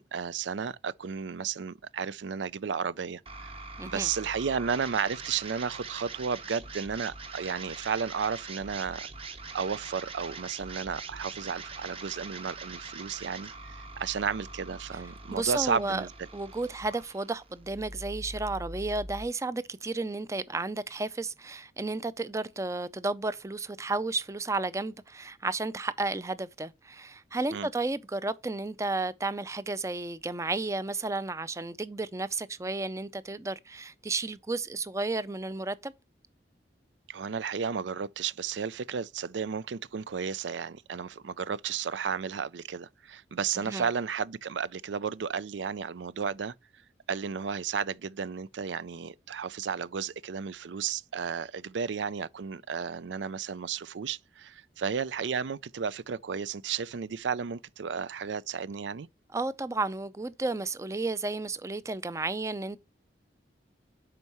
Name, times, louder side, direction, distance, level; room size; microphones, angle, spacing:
voice 1, 0.0-3.5 3.8-9.1 9.5-16.3 27.5-27.7 37.1-46.5 47.1-59.1, right 6 dB, 85° right, 0.5 m, -33 dB
sound 1, 3.3-19.3, right 3 dB, 30° right, 0.9 m, -43 dB
voice 2, 3.8-4.1 14.9-15.0 15.3-16.0 16.3-35.9 43.6-43.9 59.3-62.8, right 3 dB, 15° right, 0.4 m, -32 dB
11.0 x 4.6 x 3.0 m
head